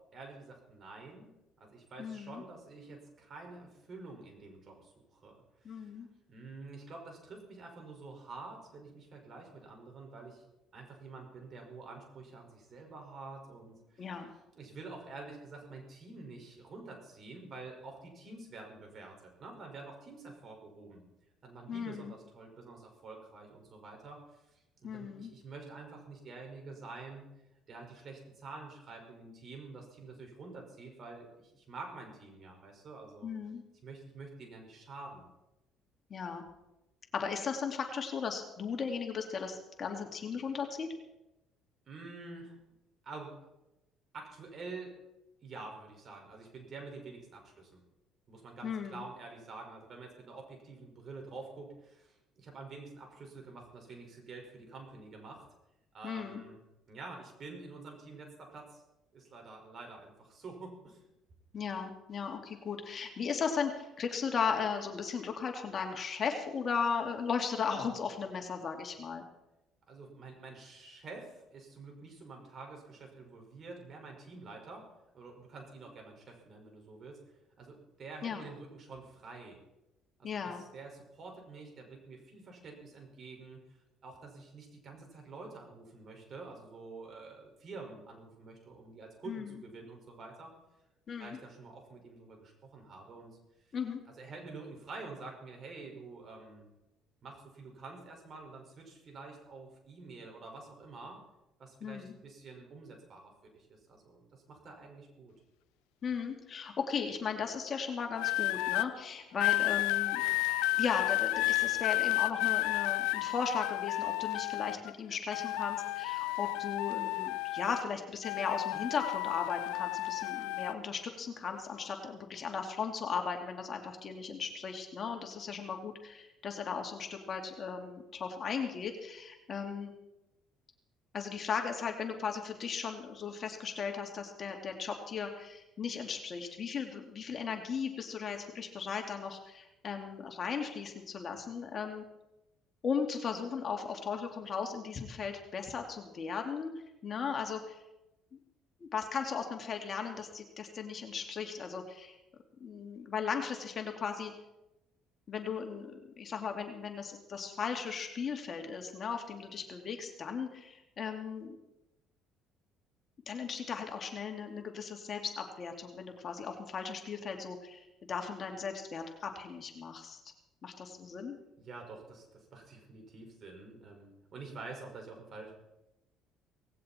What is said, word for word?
Ehrlich gesagt, nein. Also ich weiß Mhm. schon, dass ich jetzt keine Erfüllung in dem Job suche. Mhm. Hm, ich glaube, das trifft mich einfach nur so hart, wenn ich mich vergleiche mit anderen, weil ich einfach jemand bin, der hohe Ansprüche an sich selber hat und Ja. ich will auch ehrlich gesagt mein Team nicht runterziehen, weil auch die Teams werden bewertet, ne? Dann werden auch Teams hervorgehoben. Dann waren die Mhm. besonders toll, besonders erfolgreich und so weiter. Und dann ich Mhm. ich möchte einfach nicht derjenige sein, der halt die schlechten Zahlen schreibt in dem Team und das Team natürlich runterzieht, weil ich ich mag mein Team ja, weißt du? Also, Mhm. ich möchte ich möchte denen ja nicht schaden. Ja. Aber ist das dann faktisch so, dass du derjenige bist, der das ganze Team runterzieht? Hm, au aktuell ja, würde ich sagen. Also, ich bin der mit den wenigsten Abschlüssen. Muss man ganz klar und Mhm. ehrlich sagen. Also, wenn man jetzt mit 'ner objektiven Brille drauf guckt, ich habe am wenigsten Abschlüsse gemacht und das wenigste Geld für die Company gemacht. Mhm. Ähm, ja, ich bin in unserem Team letzter Platz. Ist leider leider einfach so. Ja, ja, okay, gut. Wie ist das denn? Kriegst du da, äh, so 'n bisschen Rückhalt von deinem Chef oder, äh, läufst du da auch ins offene Messer, sage ich mal? Also, mein mein Chef ist zum Glück nicht so in meinem Tagesgeschäft involviert, mehr mein Teamleiter. Oder du kannst ihn auch gerne meinen Chef nennen, wenn du so willst. Also, der hält mir den Ja. Rücken schon frei. Also, das Ja. der supportet mich, der bringt mir viel Verständnis entgegen. Auch, dass ich nicht die ganze Zeit Leute anrufen möchte, also so, äh, Firmen anrufen möchte, um die als Kunden zu Mhm. gewinnen und so weiter, da ich da Mhm. schon mal offen mit ihm drüber gesprochen habe. Und Mhm. also, er hält mir den Rücken frei und sagt mir: „Hey, du, ähm, mach so viel du kannst erst mal und dann switch vielleicht auf E-Mail oder was auch immer, was vielleicht 'n Mhm. bisschen umsetzbarer für dich ist.“ Also, das macht er eigentlich gut. Mhm. Okay, ich meine, das ist ja schon mal ganz gut, ne? Weil, ähm, ja, da da da ist das wäre eben auch noch 'ne 'ne 'n Vorschlag gewesen, ob du nicht vielleicht mit ihm sprechen kannst, ob du, ähm, ja, vielleicht 'n bisschen mehr aus'm Hintergrund arbeiten kannst, 'n bisschen mehr unterstützen kannst, anstatt, äh, wirklich an der Front zu arbeiten, wenn das einfach dir nicht entspricht, ne? Und das ist ja schon mal gut, dass er da auch so 'n Stück weit, ähm, drauf eingeht. Ähm also, die Frage ist halt, wenn du quasi für dich schon so festgestellt hast, dass der der Job dir nicht entspricht, wie viel w wie viel Energie bist du da jetzt wirklich bereit, da noch, ähm, reinfließen zu lassen, ähm, um zu versuchen, auf auf Teufel komm raus in diesem Feld besser zu werden, ne? Also was kannst du aus 'nem Feld lernen, das dir das dir nicht entspricht? Also, hm, weil langfristig, wenn du quasi wenn du 'n ich sage mal, wenn wenn das das falsche Spielfeld ist, ne, auf dem du dich bewegst, dann, ähm dann entsteht da halt auch schnell 'ne 'ne gewisse Selbstabwertung, wenn du quasi auf'm falschen Spielfeld so davon deinen Selbstwert abhängig machst. Macht das so Sinn? Ja, doch, das das macht definitiv Sinn. Ähm, und ich weiß auch, dass ich auf'm falsch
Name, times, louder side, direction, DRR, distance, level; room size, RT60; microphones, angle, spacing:
voice 1, 0.1-1.3 1.6-5.9 6.3-10.4 10.7-14.1 14.5-21.0 21.4-27.3 27.7-33.3 33.8-35.3 41.9-42.6 43.0-43.4 44.1-45.0 45.4-47.8 48.3-55.4 55.9-56.6 56.9-58.8 59.1-61.0 69.9-74.8 75.1-77.2 77.6-79.6 80.2-90.5 91.2-93.3 94.2-96.7 97.2-101.2 101.6-105.3 171.6-175.5, right 3 dB, 50° right, 2 dB, 5.6 m, -48 dB
voice 2, 2.0-2.4 5.6-6.1 14.0-14.3 21.7-22.1 24.8-25.3 33.2-33.6 36.1-36.4 37.1-40.9 48.6-49.0 56.0-56.4 61.5-69.2 78.2-78.4 80.2-80.6 89.3-89.6 91.1-91.4 93.7-94.0 101.8-102.1 106.0-110.2 110.8-129.9 131.1-142.0 142.8-146.7 147.0-147.8 148.8-152.2 152.6-154.3 155.3-161.5 163.3-170.2 170.6-171.4, left 6 dB, 45° left, 4 dB, 2.6 m, -37 dB
sound 1, 108.2-108.9 109.4-114.9 115.3-117.9 118.2-120.8 121.5-121.8, left 18 dB, 85° left, 0.5 m, -32 dB
18.5 x 16.5 x 4.5 m, 0.93 s
supercardioid pair, 90°, 0 cm